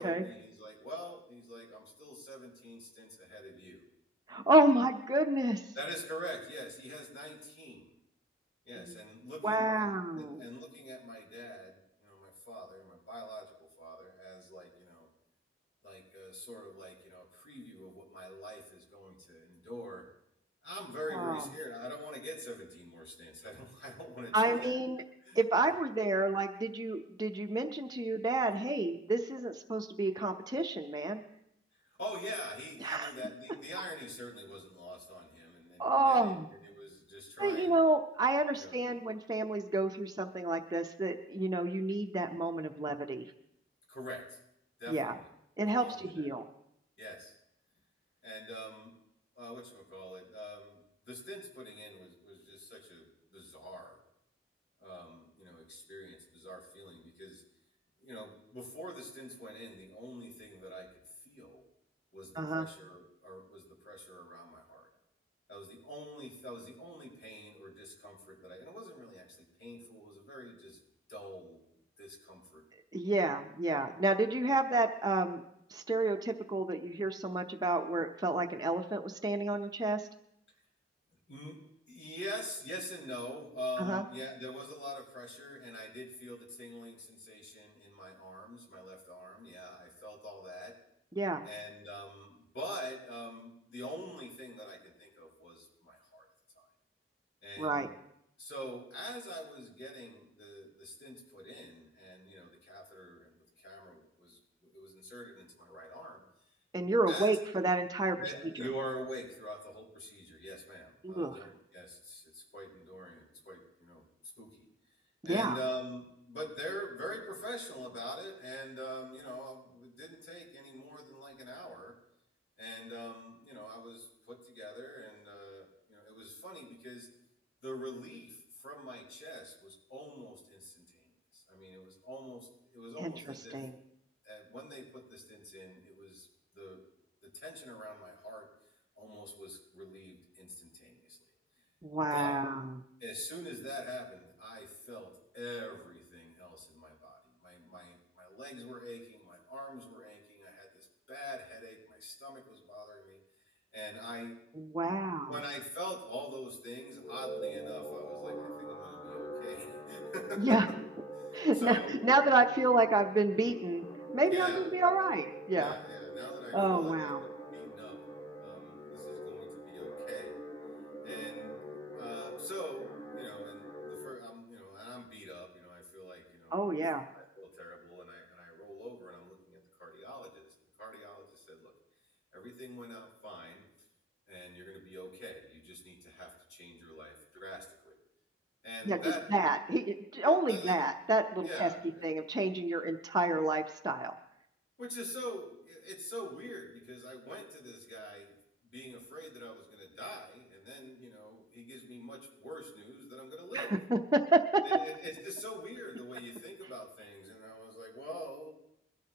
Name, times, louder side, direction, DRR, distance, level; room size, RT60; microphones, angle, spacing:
voice 1, 0.0-3.8 5.7-7.9 8.6-15.1 15.8-20.0 20.6-24.8 25.2-25.4 31.8-37.8 38.5-38.8 43.9-44.4 44.8-45.3 45.6-46.3 47.0-47.4 48.2-49.0 49.4-54.0 54.8-57.4 58.0-60.9 61.2-61.6 62.1-64.9 65.5-70.8 71.1-71.6 72.0-72.6 80.5-80.6 81.3-81.6 81.9-90.7 91.4-96.2 96.6-96.7 97.4-98.0 98.4-106.2 107.1-107.4 108.2-114.0 114.4-114.7 115.2-121.9 122.6-127.1 127.6-133.6 134.2-136.3 136.5-136.8 137.2-138.5 139.0-141.2 142.1-142.4 143.0-153.2 153.7-154.3 155.3-160.6 161.1-162.0 164.3-164.7 165.5-167.1 167.5-168.0 168.4-170.4 171.0-171.6 172.0-176.6 177.1-181.7 182.3-183.6 184.3-188.0 188.6-189.2 190.2-190.8 191.4-192.1 194.8-198.3 198.7-203.7 204.6-208.5, equal, 75° left, -2 dB, 5.4 m, -45 dB
voice 2, 4.3-5.6 9.4-10.4 21.1-21.5 24.3-25.0 25.3-31.2 32.8-33.1 35.8-36.5 37.4-43.3 44.9-45.2 45.6-46.4 62.4-62.7 72.9-75.4 75.7-80.0 83.8-84.0 91.1-91.4 97.6-97.9 106.7-108.2 111.0-111.4 115.3-115.6 133.0-133.1 133.5-133.7 141.8-142.6 154.7-155.3 160.4-160.7 161.3-163.8 164.1-165.7 166.5-167.2 176.5-177.0 188.9-189.0 189.3-191.7 192.0-194.1 203.5-204.6, right 2 dB, 20° right, 6 dB, 0.7 m, -30 dB
sound 1, 157.0-174.1, right 1 dB, 20° left, 0.8 m, -44 dB
22.5 x 14.5 x 2.9 m, 0.77 s
head